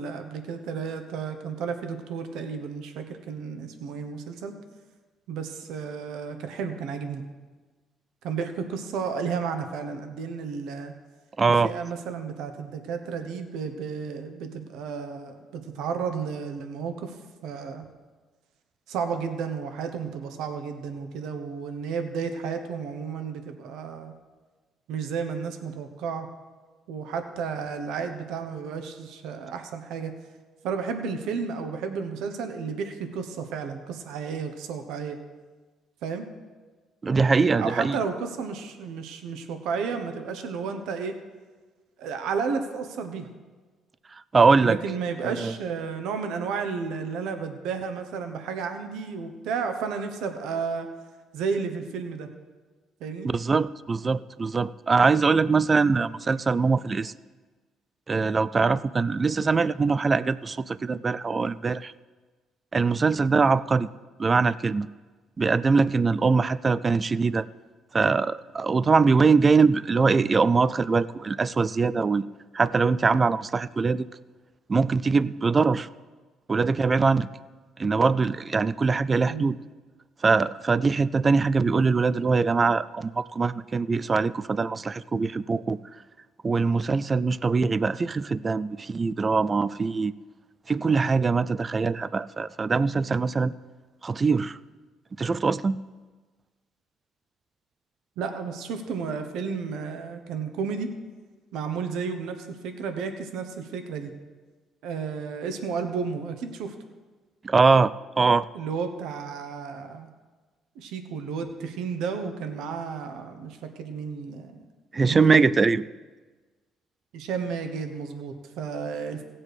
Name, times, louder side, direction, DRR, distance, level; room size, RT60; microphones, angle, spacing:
voice 1, 0.0-4.5 5.3-7.2 8.2-10.9 11.6-17.1 17.4-17.8 18.9-24.1 24.9-26.3 26.9-30.1 30.6-35.2 36.0-36.3 37.5-41.1 42.0-43.3 44.6-50.9 51.3-52.3 53.0-53.3 79.3-79.5 81.7-81.9 98.2-100.9 101.5-104.1 104.8-106.7 108.5-110.1 110.7-114.6 115.0-115.4 117.1-119.2, right 5 dB, 80° right, 7 dB, 1.1 m, -32 dB
voice 2, 11.4-11.7 37.0-37.9 44.3-44.8 45.2-45.5 53.2-57.1 58.1-61.9 62.7-63.9 64.2-64.9 65.4-67.5 67.9-72.3 72.5-74.1 74.7-75.9 76.5-77.3 77.8-79.6 80.2-85.8 86.4-90.1 90.7-93.5 94.0-94.6 95.2-95.8 107.4-108.5 114.9-115.8, right 4 dB, 30° right, 18 dB, 0.3 m, -22 dB
16.5 x 7.6 x 4.9 m, 1.3 s
cardioid pair, 105°, 0 cm